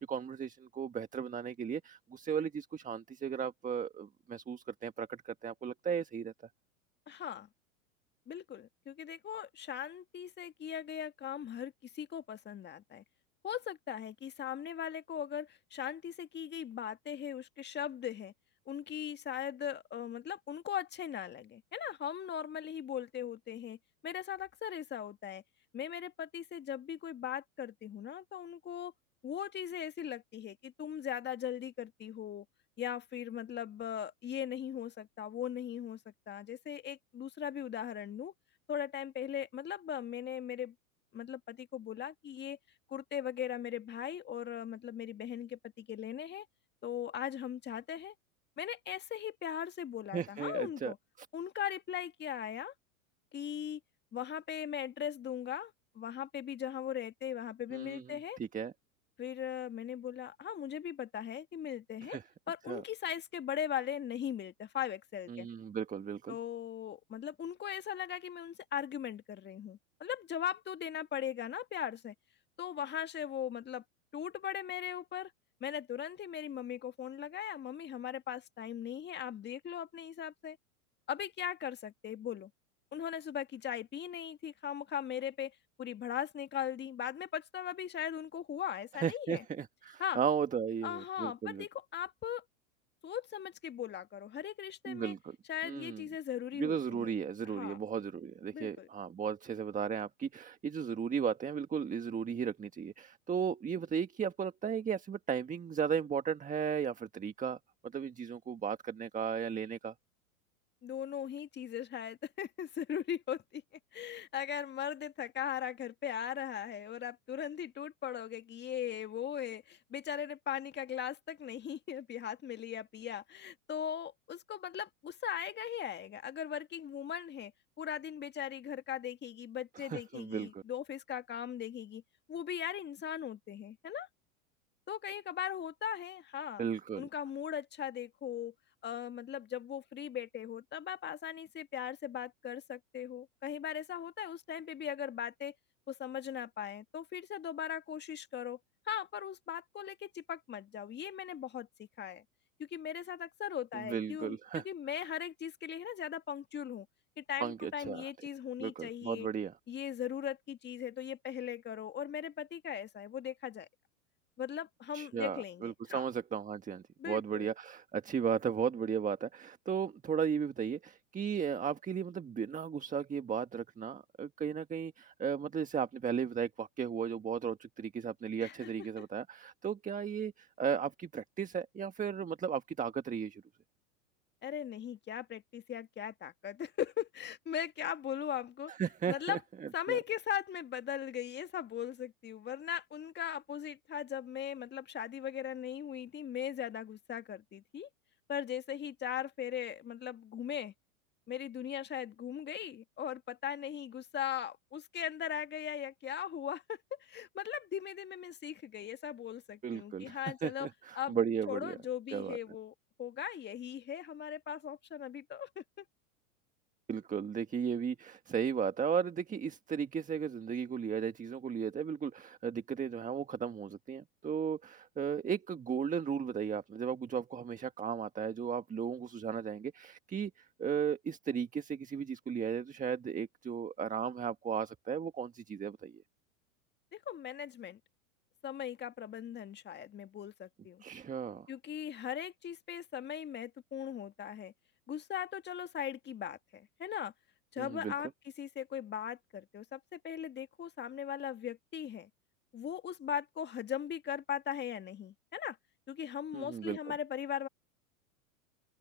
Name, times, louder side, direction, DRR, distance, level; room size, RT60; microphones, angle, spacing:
voice 1, 0.0-6.3 50.1-51.3 57.7-58.7 62.0-62.2 62.7-62.8 65.3-66.3 89.0-91.6 94.9-95.3 95.6-96.0 96.6-107.6 107.8-109.9 129.7-130.6 136.6-137.1 153.7-154.6 157.4-158.0 158.6-159.5 164.9-183.4 188.8-189.4 189.9-190.0 209.6-211.8 212.1-212.4 216.9-236.0 240.8-241.5 247.6-247.9 256.3-256.8, right 7 dB, 20° right, 1.5 m, -35 dB
voice 2, 7.1-7.5 8.3-13.0 13.4-18.3 18.7-23.8 24.0-25.4 25.7-28.9 29.2-32.4 32.8-36.0 36.3-38.3 38.7-40.7 41.1-42.6 42.9-46.5 46.8-48.1 48.6-51.0 51.3-52.7 53.3-53.8 54.1-58.4 59.2-62.2 62.5-65.5 66.3-72.1 72.6-73.8 74.1-75.3 75.6-80.6 81.1-82.5 82.9-85.5 85.8-89.4 90.0-90.2 90.8-92.4 93.0-95.1 95.5-97.1 97.4-97.8 98.5-98.9 110.8-113.6 113.9-127.5 127.8-132.0 132.3-134.1 134.9-136.7 137.0-138.5 138.8-145.5 145.9-148.6 148.9-152.2 152.6-156.9 157.2-159.3 159.7-163.7 164.4-166.0 167.0-167.5 178.4-178.7 184.4-188.7 189.1-189.4 189.7-197.9 198.3-200.7 201.3-210.7 210.9-211.2 211.5-215.8 236.9-237.8 238.4-240.8 241.5-244.5 244.9-247.1 247.5-248.1 248.4-252.1 252.5-255.6 255.9-257.5, left 9 dB, 25° left, 1.7 m, -39 dB
open air
hypercardioid pair, 110°, 43 cm